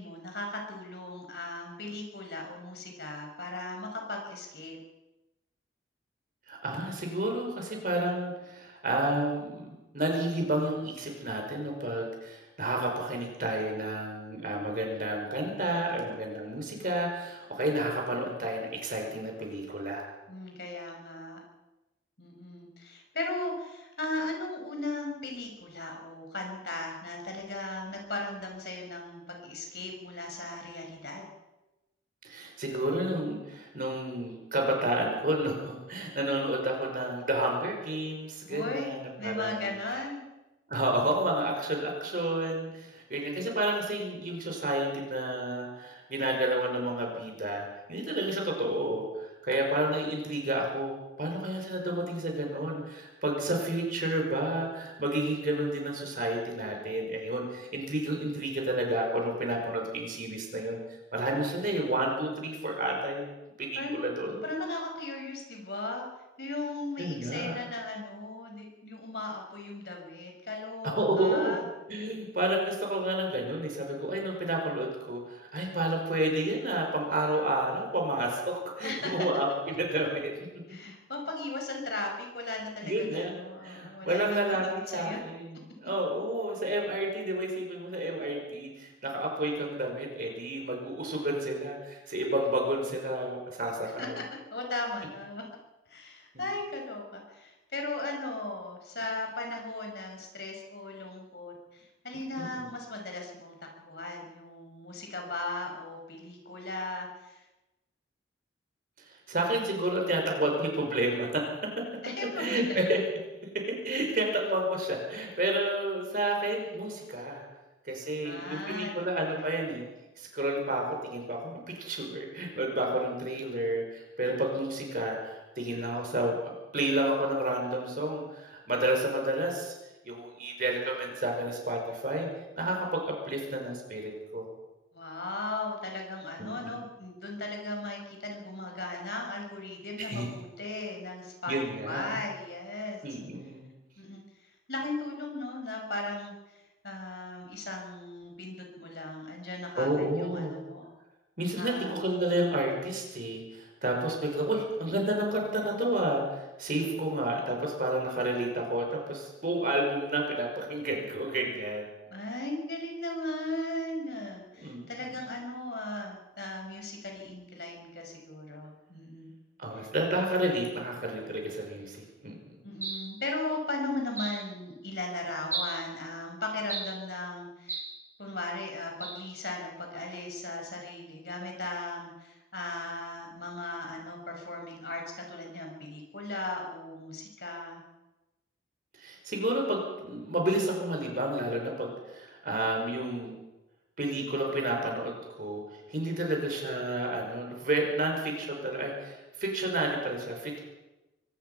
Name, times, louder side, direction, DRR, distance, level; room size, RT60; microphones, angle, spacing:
voice 1, 0.0-4.8 20.3-21.4 22.2-31.3 38.5-38.9 39.2-40.2 63.8-64.1 64.4-66.1 66.4-71.6 78.8-79.3 80.7-84.6 84.9-85.2 94.0-95.4 95.9-107.4 112.0-112.6 118.2-119.1 134.9-141.6 141.9-143.0 144.0-144.2 144.7-146.3 146.8-150.9 151.6-152.0 162.1-169.3 172.6-177.8 178.2-187.8, left 2 dB, 65° left, 2 dB, 5.5 m, -37 dB
voice 2, 6.5-9.7 9.9-20.1 32.2-39.7 40.7-60.8 61.1-63.3 63.6-64.4 67.0-67.6 70.8-71.5 71.9-80.5 82.8-83.3 83.6-84.6 84.9-85.6 85.8-94.2 102.4-102.7 109.3-112.0 112.4-113.0 113.7-117.4 117.9-119.9 120.2-120.8 121.1-129.7 130.0-132.3 132.6-134.5 136.4-136.8 140.0-140.3 141.5-142.1 143.0-143.7 149.8-150.6 151.4-161.9 164.6-165.1 169.6-172.6 189.0-193.3 194.0-195.6 195.9-200.6, right 1 dB, 50° right, 1 dB, 5.7 m, -31 dB
sound 1, 172.8-173.2 174.2-174.5 175.5-175.8 176.7-177.0 177.7-178.0 179.0-179.2, right 3 dB, 15° right, 6.6 m, -34 dB
23.5 x 19.0 x 5.7 m, 1.0 s
head